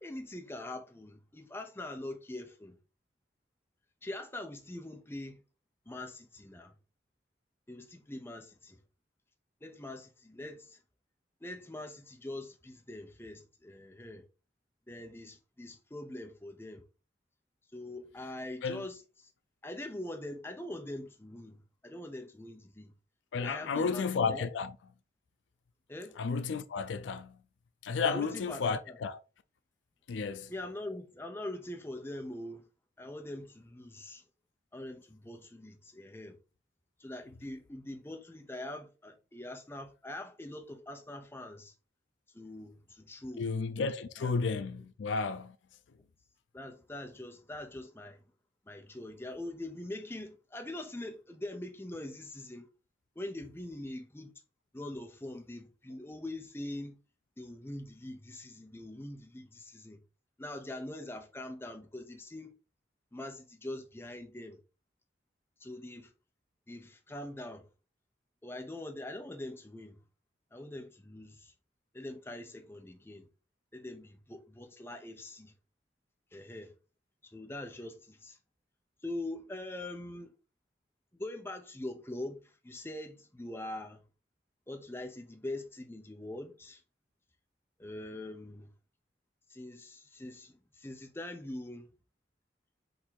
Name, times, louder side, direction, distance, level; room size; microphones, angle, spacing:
voice 1, 0.0-2.8 4.0-5.4 5.9-6.7 7.7-8.8 9.6-10.8 11.4-14.2 14.9-16.8 17.7-19.3 19.6-22.9 23.4-24.5 25.9-26.2 28.0-29.0 30.5-32.6 33.0-34.2 34.7-36.4 37.0-41.7 42.3-43.5 44.2-44.3 46.5-48.2 48.7-52.7 53.2-54.3 54.7-57.0 57.4-60.0 60.4-62.5 63.1-64.6 65.6-66.1 66.7-67.6 68.4-70.0 70.5-71.5 71.9-73.3 73.7-75.5 76.3-76.7 77.3-78.4 79.0-80.3 81.1-84.0 84.7-86.8 87.8-88.7 89.5-91.9, left 1 dB, 15° left, 0.6 m, -43 dB
voice 2, 23.3-24.7 26.2-27.4 27.8-29.2 30.1-30.5 43.4-45.6, left 5 dB, 85° left, 0.4 m, -32 dB
4.0 x 2.7 x 4.4 m
head